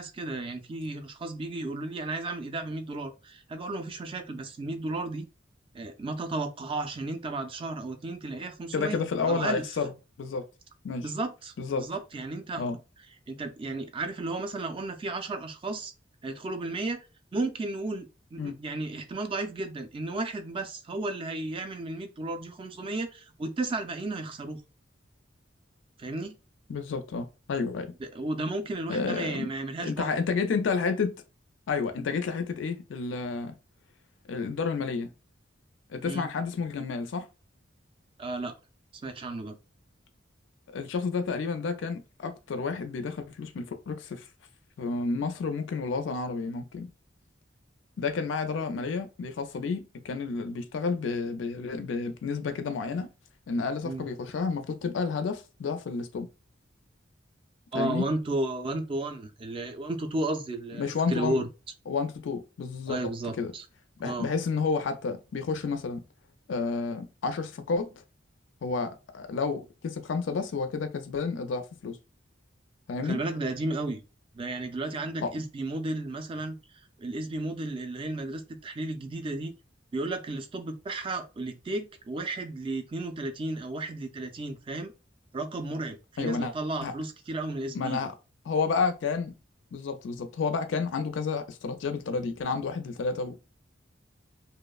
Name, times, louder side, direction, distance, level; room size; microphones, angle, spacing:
voice 1, 0.0-5.3 5.7-9.6 11.0-12.7 13.3-15.9 16.2-17.1 17.3-24.6 26.0-26.4 28.0-30.1 36.0-36.3 38.2-38.5 39.0-39.6 53.8-54.1 57.7-61.5 62.9-63.6 64.0-64.3 73.0-74.0 74.3-76.5 77.0-79.5 79.9-84.9 85.3-88.0, right 2 dB, 25° right, 0.3 m, -33 dB
voice 2, 8.7-9.9 10.2-10.4 10.8-11.1 11.6-11.9 12.6-12.8 18.4-18.5 26.7-27.9 28.9-29.5 29.8-31.2 31.7-33.5 34.3-35.1 35.9-37.3 40.7-44.2 44.8-46.9 48.0-53.1 53.5-56.3 57.7-58.1 60.7-61.4 61.9-63.1 63.4-63.5 64.0-66.0 66.5-67.9 68.6-72.0 72.9-73.2 75.2-75.3 86.2-86.5 86.8-86.9 87.7-88.1 88.5-89.4 89.7-93.4, left 4 dB, 75° left, 0.4 m, -30 dB
2.8 x 2.0 x 2.3 m
head